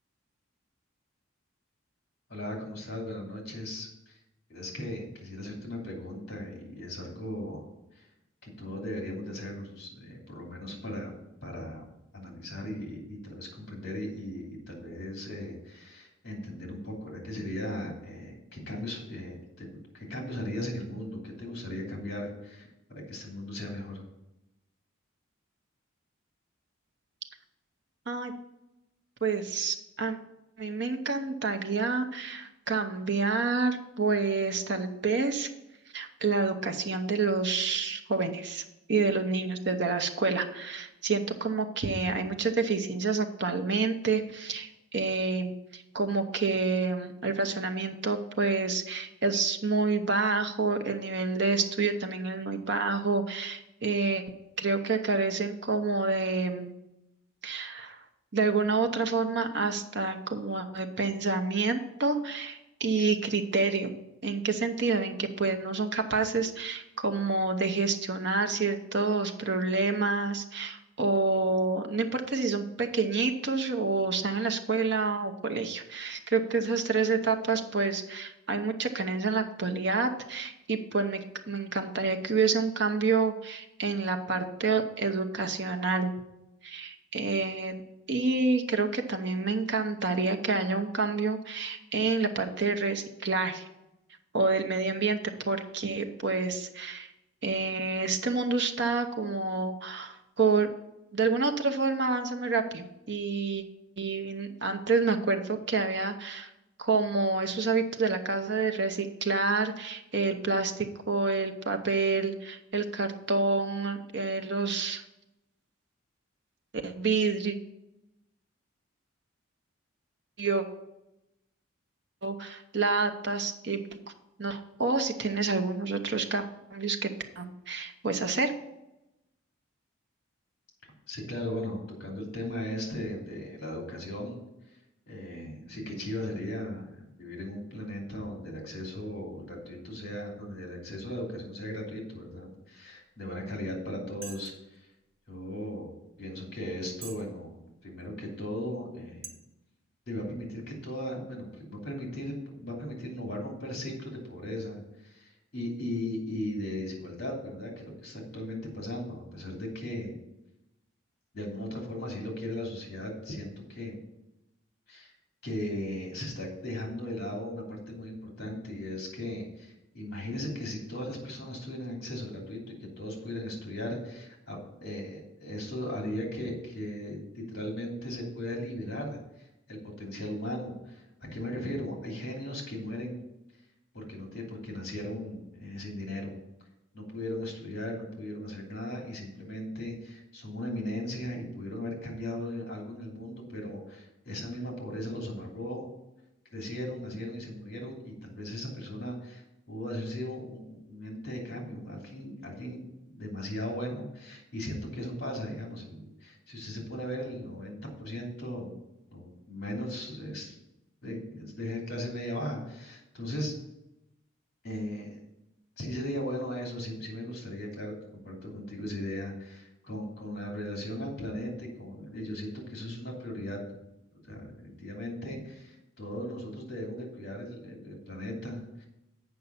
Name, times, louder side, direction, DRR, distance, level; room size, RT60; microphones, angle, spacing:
voice 1, 2.3-4.1 4.5-7.6 8.0-8.1 8.4-11.1 11.4-11.9 12.1-19.7 19.9-24.0 131.1-134.4 135.1-144.8 145.3-145.9 146.2-149.3 150.1-160.2 161.3-164.0 164.9-165.1 165.4-179.2 179.7-183.2 183.9-186.3 186.9-195.9 196.5-199.4 199.7-202.8 203.1-208.8 209.1-210.5 211.0-213.5 214.6-215.2 215.8-217.9 218.2-223.6 224.3-228.9, left 1 dB, 50° left, 0 dB, 3.1 m, -37 dB
voice 2, 29.2-30.2 30.6-35.5 35.9-38.6 38.9-54.2 54.6-56.7 57.4-58.0 58.3-63.9 64.2-81.2 81.5-86.1 86.6-87.8 88.1-93.6 94.3-95.2 95.4-97.1 97.4-100.7 101.1-103.6 104.0-106.5 106.8-115.0 116.8-117.6 120.4-120.6 122.2-124.0 124.4-126.4 126.7-127.1 127.4-128.5, right 4 dB, 55° right, 6 dB, 0.9 m, -28 dB
sound 1, 144.2-144.7 145.4-145.5 146.1-146.2 147.0-147.3 147.9-148.0 148.7-148.8 149.2-149.3, right 4 dB, 80° right, 1.4 m, -44 dB
8.0 x 5.5 x 7.1 m, 0.90 s
head